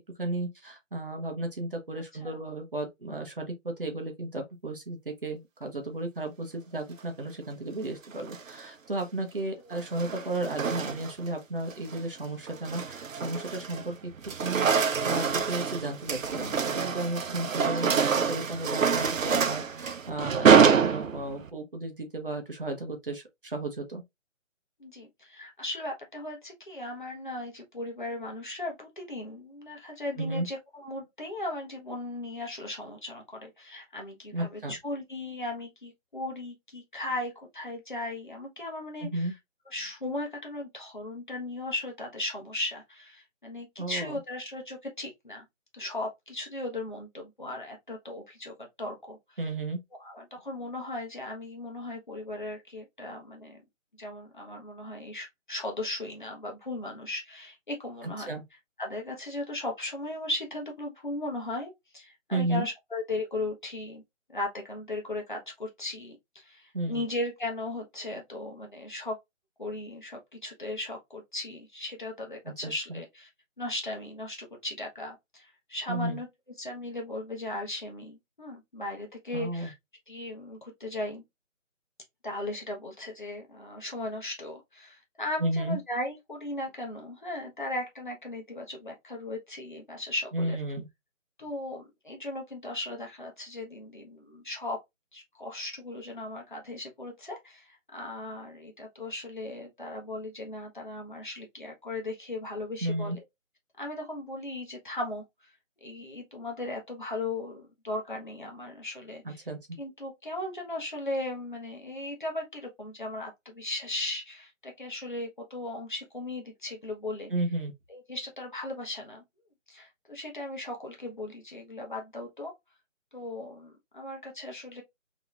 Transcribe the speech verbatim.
একটুখানি আ ভাবনা চিন্তা করে আচ্ছা, সুন্দরভাবে পথ আ সঠিক পথে এগোলে কিন্তু আপনি পরিস্থিতি থেকে খা যত বড়ই খারাপ পরিস্থিতি থাকুক না কেন সেখান থেকে বেরিয়ে আসতে পারবেন। তো আপনাকে আ সহায়তা করার আগে না আমি আসলে আপনার এই যে, যে সমস্যাটা না, সমস্যাটা সম্পর্কে একটুখানি আ ডিটেইলস এ জানতে চাচ্ছিলাম। সেটা কিন্তু আমি আ আ উপদেশ দিতে বা একটু সহায়তা করতে স সহজ হতো। জি। আসলে ব্যাপারটা হয়েছে কি আমার না এই যে পরিবারের মানুষরা প্রতিদিন দেখা যায় হু, হু। দিনের যেকোনো মুহূর্তেই আমার জীবন নিয়ে আসলে সমালোচনা করে। আমি কিভাবে আচ্ছা। চলি, আমি কি করি, কি খাই, কোথায় যাই, এমনকি আমার মানে হু, হু। সময় কাটানোর ধরনটা নিয়েও আসলে তাদের সমস্যা। মানে কিছুই ও! ওদের আসলে চোখে ঠিক না। তো সবকিছুতেই ওদের মন্তব্য আর এত, এত অভিযোগ আর তর্ক। হু, হু। তো আমার তখন মনে হয় যে আমি মনে হয় পরিবারের আরকি একটা মানে যেমন আমার মনে হয় এই স সদস্যই না বা ভুল মানুষ। এরকম মনে আচ্ছা। হয়। তাদের কাছে যেহেতু সবসময় আমার সিদ্ধান্তগুলো ভুল মনে হয়, হু, আমি হু। কেন সকালে দেরি করে উঠি, রাতে কেন দেরি করে কাজ করছি, হুম। নিজের কেন হচ্ছে এত মানে শখ করি, সবকিছুতে শখ করছি, সেটাও তাদের কাছে আচ্ছা, আচ্ছা। আসলে নষ্টামি, নষ্ট করছি টাকা। হু, হু। সামান্য একটু বিশ্রাম নিলে বলবে যে আলসেমি। হুম? বাইরে থেকে ও! যদি উম ঘুরতে যাই তাহলে সেটা বলছে যে আ সময় নষ্ট। তা হু, আমি হু। যেন যাই করি না কেন, হ্যাঁ? তার একটা না একটা নেতিবাচক ব্যাখ্যা রয়েছেই এই বাসার সকলের। হুম। তো এজন্য কিন্তু আসলে দেখা যাচ্ছে যে দিন, দিন উম সব কষ্টগুলো যেন আমার কাঁধে এসে পড়েছে। আর এটা তো আসলে তারা বলে যে না তারা আমার আসলে কেয়ার করে দেখে হু, ভালোবেসে হু। বলে। আমি তখন বলি যে, "থামো। এই এই তোমাদের এত ভালো দরকার নেই আমার আসলে।" আচ্ছা, আচ্ছা। কিন্তু কেমন যেন আসলে মানে এটা আবার কিরকম যে আমার আত্মবিশ্বাসটাকে আসলে কত অংশে কমিয়ে দিচ্ছে এগুলো বলে। হু, হু। এই জিনিসটা তো আর ভালোবাসা না। তো সেটা আমি সকলকে বলি যে, "এগুলা বাদ দাও তো।" তো উম, আমার কাছে আসলে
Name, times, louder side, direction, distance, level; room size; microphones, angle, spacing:
voice 1, 0.2-14.0 14.4-24.0 30.2-30.5 34.3-34.8 39.0-39.3 43.8-44.2 49.4-49.8 58.3-58.4 62.3-62.7 66.7-67.0 72.5-73.0 75.9-76.2 79.3-79.7 85.4-85.8 90.3-90.9 102.8-103.2 109.2-109.8 117.3-117.7, right 2 dB, 45° right, 0.9 m, -33 dB
sound 1, 8.1-8.6 9.7-11.3 11.7-12.0 12.5-13.9 14.2-21.5, right 6 dB, 80° right, 0.7 m, -26 dB
voice 2, 17.7-18.1 24.8-39.3 39.7-45.5 45.7-49.4 50.0-53.6 54.0-58.3 58.8-64.0 64.3-69.2 69.6-73.3 73.6-76.3 76.6-79.7 80.1-81.2 82.2-90.6 91.4-94.8 95.1-103.2 103.8-105.5 105.8-109.4 109.8-117.3 117.9-119.2 119.7-122.5 123.1-124.8, left 2 dB, 40° left, 0.9 m, -37 dB
3.5 x 3.0 x 2.4 m
figure-of-eight pair, 175°, 39 cm